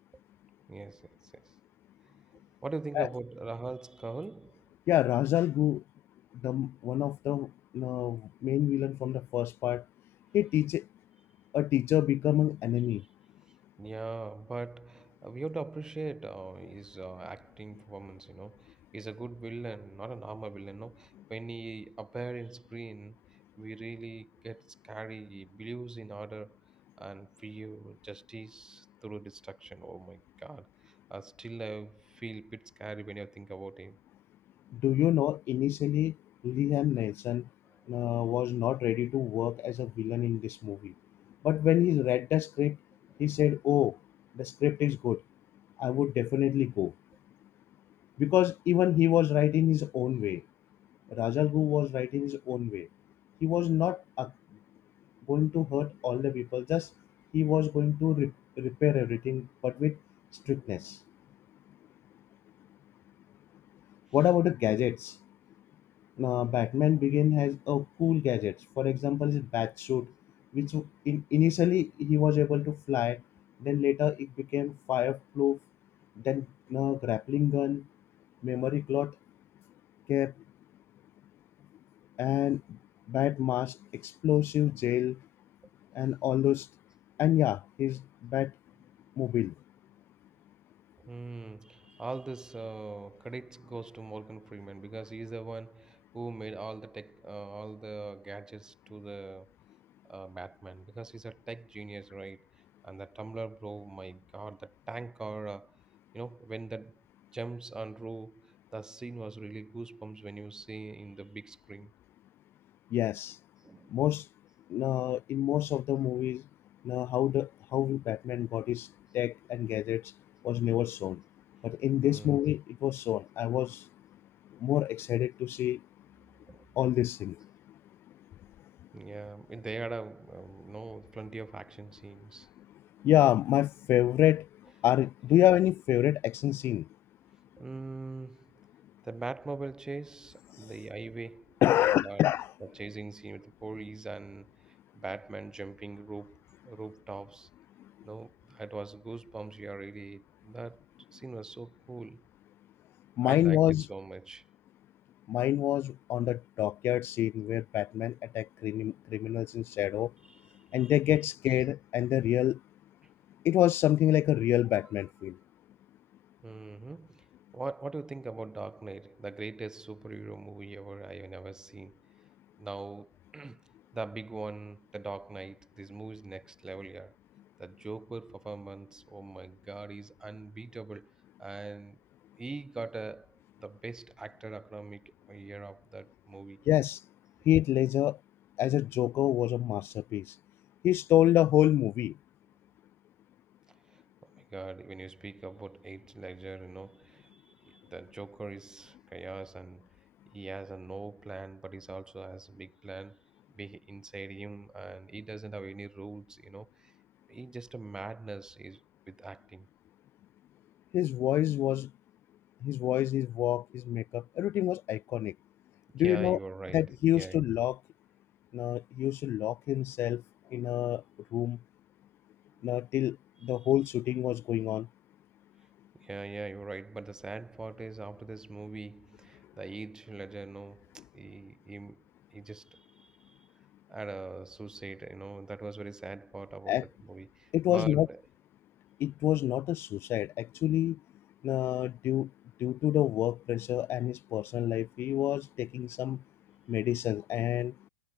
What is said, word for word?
Yes, yes, yes. What do you think Uh, about Rahal's Kahul? yeah, Rajal Gu, the one of the uh, main villain from the first part, he teach a teacher become an enemy. Yeah, but uh, we have to appreciate uh, his uh, acting performance. You know, he's a good villain, not a normal villain. No, when he appeared in screen, we really get scary. He believes in order and fear, justice through destruction. Oh my God! Uh, still, I feel a bit scary when you think about him. Do you know initially Liam Neeson uh, was not ready to work as a villain in this movie, but when he read the script, he said, "Oh, the script is good. I would definitely go." Because even he was right in his own way. Rajal Gu was right in his own way. He was not uh, going to hurt all the people. Just he was going to re- repair everything, but with strictness. What about the gadgets? Now, Batman Begin has a cool gadgets. For example, his bat suit, which in, initially he was able to fly, then later it became fireproof, then uh, grappling gun, memory cloth cap, and bat mask, explosive jail, and all those. And yeah, his bat mobile. Hmm. All this uh, credits goes to Morgan Freeman because he's the one who made all the tech, uh, all the gadgets to the uh, Batman because he's a tech genius, right? And the tumbler, bro, my God, the tank car, uh, you know, when the jumps on roof, the scene was really goosebumps when you see in the big screen. Yes, most uh, in most of the movies, uh, how the how Batman got his tech and gadgets was never shown, but in this Hmm. movie it was shown. I was more excited to see all these things. Yeah, and they had a um, no plenty of action scenes. Yeah, my favorite are. Do you have any favorite action scene? Mm, the Batmobile chase, the highway. Oh my God, the chasing scene with the police and Batman jumping roof rooftops. No, that was goosebumps. Yeah, really, that scene was so cool. I Mine liked it was so much. mine was on the dockyard scene where Batman attack crimin- criminals in shadow, and they get scared, and the real. It was something like a real Batman feel. hmm What What do you think about Dark Knight, the greatest superhero movie ever I have never seen? Now, the big one, The Dark Knight. This movie is next level here. The Joker performance, oh my God, is unbeatable, and he got a the best actor economic year of that movie. Yes, Heath Ledger as a Joker was a masterpiece. He stole the whole movie. Oh my God, when you speak about Heath Ledger, you know the Joker is chaos, and he has a no plan, but he also has a big plan be inside him, and he doesn't have any rules. You know, he just a madness is with acting. His voice was his voice, his walk, his makeup, everything was iconic. Do you Yeah, know you're that right. he used Yeah. to lock no, he used to lock himself in a room no, till the whole shooting was going on? Yeah, yeah, you're right. But the sad part is after this movie, the Heath Ledger, no, he, he he just had a suicide. You know, that was very sad part about Ac- that movie. It was But not it was not a suicide. Actually, uh, due due to the work pressure and his personal life, he was taking some medicine and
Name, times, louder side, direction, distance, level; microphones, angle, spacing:
voice 1, 0.7-1.5 2.1-2.2 2.6-4.6 13.8-23.2 23.6-26.6 27.0-34.0 91.1-99.5 100.0-102.5 102.8-105.8 106.1-107.0 107.3-111.9 113.6-113.9 122.0-122.4 126.5-126.6 128.9-132.5 137.6-138.6 139.0-142.3 142.6-147.5 148.0-152.2 153.2-154.4 160.3-160.4 160.7-160.9 166.4-167.3 167.5-172.0 172.6-173.6 173.9-177.2 177.6-181.1 181.4-182.0 182.4-186.7 193.7-199.9 200.3-203.2 203.5-206.9 207.3-208.8 209.1-209.7 216.0-217.4 225.9-232.0 232.3-233.5 233.9-238.2, right 3 dB, 10° right, 2.9 m, -42 dB
voice 2, 4.9-5.8 6.4-9.8 10.3-10.8 11.5-13.0 34.8-36.2 36.4-37.5 37.9-40.9 41.4-42.8 43.2-44.0 44.3-45.2 45.8-46.9 48.2-50.4 51.1-52.9 53.4-54.3 55.3-56.9 57.3-58.3 58.6-60.0 60.3-61.0 64.1-65.2 66.2-70.1 70.5-73.2 73.6-75.6 76.2-77.8 78.4-79.1 80.1-80.3 82.2-82.8 83.1-85.2 85.9-86.7 87.2-88.5 89.2-89.5 112.9-113.4 113.9-114.3 114.7-116.4 116.8-120.1 120.4-121.2 121.6-123.9 124.6-125.8 126.8-127.4 133.0-134.5 134.8-136.9 140.5-140.7 141.6-142.5 153.2-153.9 155.3-160.1 160.7-162.6 163.4-165.4 186.7-187.0 187.5-188.2 188.6-190.4 190.8-192.1 210.9-211.9 212.6-215.3 215.9-216.4 216.7-217.8 218.5-220.2 220.5-221.0 221.3-221.6 222.6-223.2 223.4-224.9 236.7-236.8 237.5-238.1 239.0-241.0 241.4-242.3 242.6-246.2 246.7-247.7, left 13 dB, 30° left, 0.9 m, -28 dB
hypercardioid pair, 110°, 8 cm